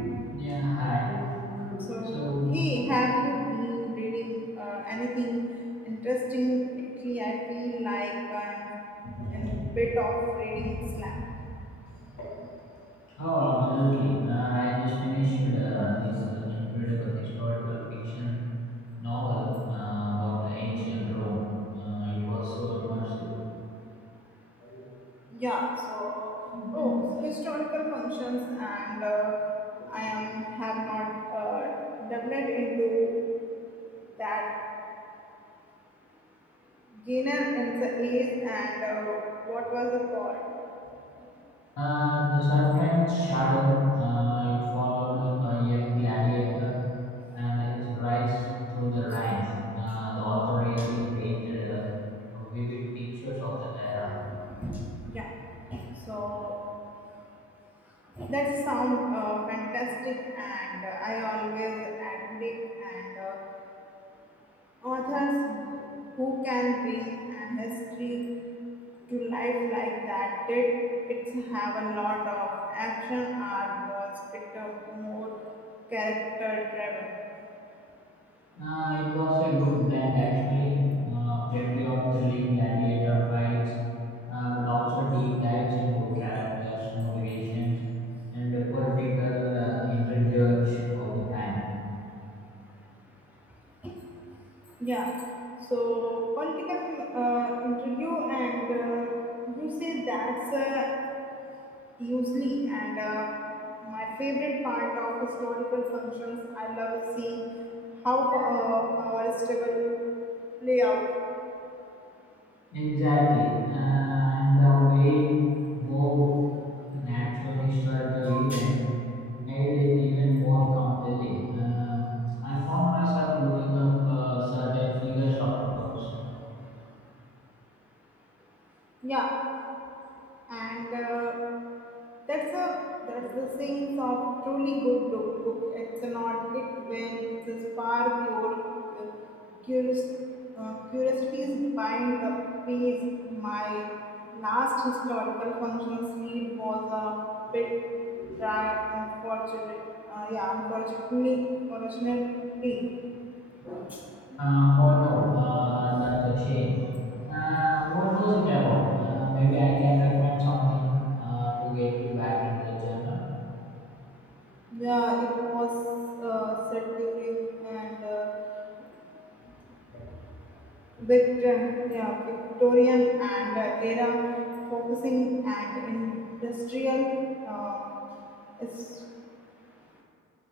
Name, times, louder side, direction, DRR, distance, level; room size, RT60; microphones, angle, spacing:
voice 1, 0.3-2.9 3.8-3.9 4.7-4.9 9.0-9.7 10.5-10.8 11.1-11.2 13.2-18.4 19.0-23.4 24.6-24.9 26.5-27.1 29.8-30.1 41.8-46.8 47.3-51.8 52.3-54.2 78.6-83.7 84.3-87.8 88.3-91.6 102.9-103.0 103.7-103.8 111.5-111.6 112.7-116.5 116.9-118.8 119.4-126.1 133.2-133.3 142.7-142.9 147.4-147.5 148.1-148.5 153.6-153.7 154.4-156.9 157.2-163.2 169.9-170.0, equal, 70° left, -8 dB, 1.4 m, -26 dB
voice 2, 1.9-5.4 5.9-8.7 9.3-11.1 21.1-21.2 25.4-26.3 26.7-29.3 29.9-31.7 32.0-33.1 34.2-34.5 37.1-39.2 39.5-40.4 50.8-50.9 54.6-54.8 55.1-55.3 55.7-56.6 58.2-63.4 64.8-65.6 66.2-67.7 68.0-68.2 69.1-70.7 71.3-74.1 74.5-75.3 75.9-77.0 93.8-93.9 94.8-95.1 95.7-99.1 99.5-100.9 102.0-103.3 103.8-105.1 105.4-107.4 108.0-109.9 110.6-111.0 118.3-118.6 129.0-129.3 130.5-131.3 132.3-132.7 133.1-134.2 134.4-136.6 136.9-138.6 138.9-139.1 139.7-140.0 140.6-142.3 142.7-143.0 143.2-143.8 144.3-147.1 147.5-147.7 148.4-149.7 150.1-150.8 151.1-151.4 151.7-152.2 152.6-152.8 153.7-153.9 164.7-165.7 166.2-168.3 171.0-172.1 172.6-174.2 174.7-176.1 176.4-177.0 177.5-177.8 178.6-178.7, equal, 5° right, -3 dB, 0.3 m, -29 dB
4.8 x 2.5 x 3.2 m, 2.7 s
cardioid pair, 90°, 30 cm